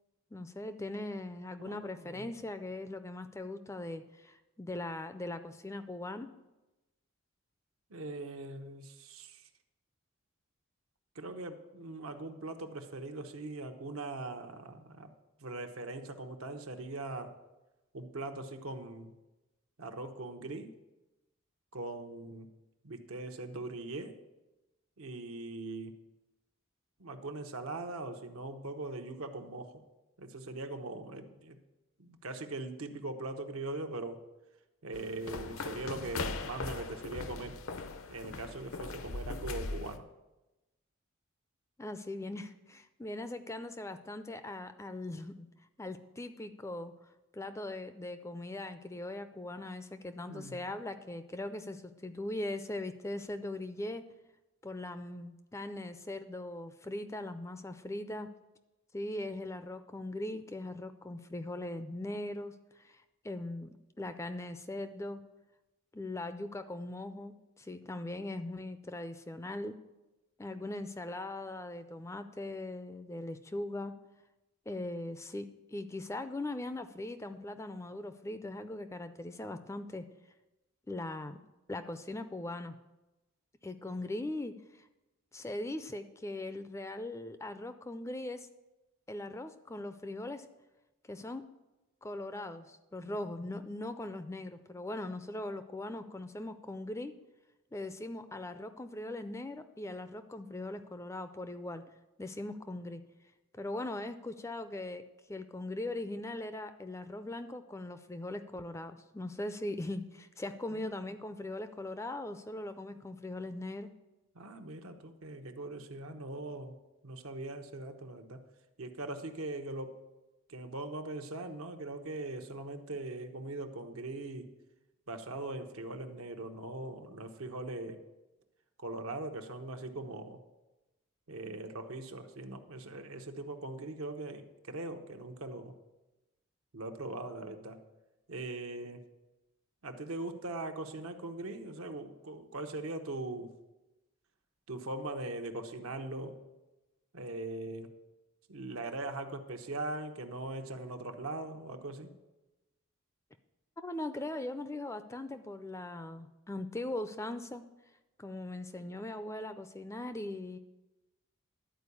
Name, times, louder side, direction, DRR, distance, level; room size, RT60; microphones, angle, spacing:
voice 1, 0.3-6.3 41.8-45.5 45.8-46.9 47.3-54.0 54.6-58.3 58.9-65.2 65.9-69.8 70.4-73.9 74.7-80.1 80.9-81.4 81.7-82.8 83.6-84.9 85.3-88.5 89.1-90.4 91.1-91.4 92.0-97.1 97.7-101.8 102.2-103.0 103.5-113.9 153.8-157.6 158.2-160.6, left 1 dB, 15° left, 10 dB, 0.4 m, -40 dB
voice 2, 1.6-2.3 7.9-9.5 11.1-15.1 15.4-17.3 17.9-19.1 19.8-20.7 21.7-22.5 22.8-24.2 25.0-25.9 27.0-29.7 30.2-31.6 32.0-34.2 34.8-37.6 38.1-40.0 50.3-50.6 93.0-93.2 110.7-110.9 114.3-116.7 117.0-118.4 118.8-119.9 120.5-124.5 125.1-128.0 128.8-130.4 131.3-135.7 136.7-137.8 138.3-139.0 139.8-143.5 144.7-146.4 147.1-147.9 148.5-152.1, right 2 dB, 80° right, 6 dB, 0.9 m, -41 dB
sound 1, 34.9-40.0, left 3 dB, 75° left, 0.7 m, -40 dB
11.5 x 4.6 x 8.3 m, 1.0 s
head